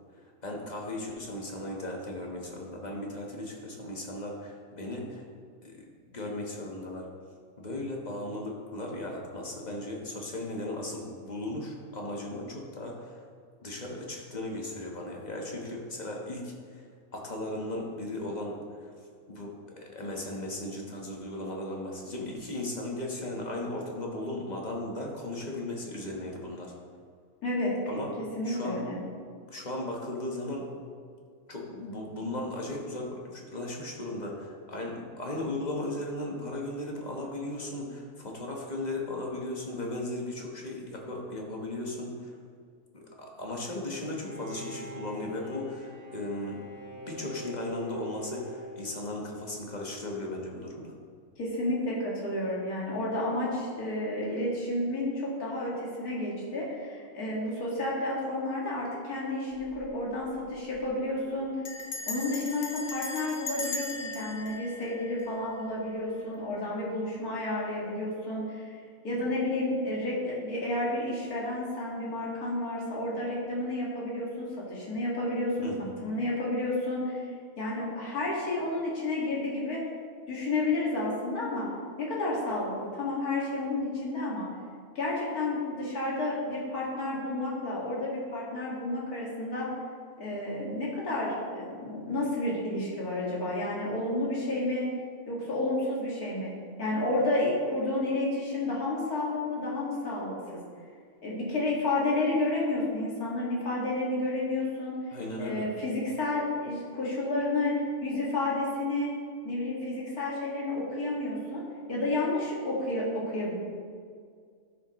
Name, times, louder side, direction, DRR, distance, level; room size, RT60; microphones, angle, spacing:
voice 1, 0.4-5.2 5.6-7.1 7.6-13.2 13.6-16.8 17.1-18.5 18.8-18.9 19.3-26.7 27.9-28.1 28.5-28.8 29.5-30.7 31.5-42.3 42.9-46.7 47.1-50.9 75.6-75.9 105.1-105.7, left 1 dB, 30° left, -1 dB, 1.3 m, -36 dB
voice 2, 27.4-28.0 28.4-29.0 51.4-61.6 62.1-68.8 69.0-77.3 77.6-79.8 80.3-81.7 82.0-84.5 85.0-89.7 90.2-94.9 95.3-96.5 96.8-100.6 101.2-105.0 105.4-109.1 109.4-111.6 111.9-113.6, left 2 dB, 80° left, -5 dB, 2.5 m, -31 dB
Bowed string instrument, 44.0-49.6, left 1 dB, 25° right, 1.9 m, -44 dB
Bell, 59.5-59.9 60.2-60.3 60.5-60.9 61.6-65.7, left 3 dB, 50° left, 1.0 m, -38 dB
12.5 x 6.6 x 3.1 m, 2.1 s
omnidirectional pair, 1.6 m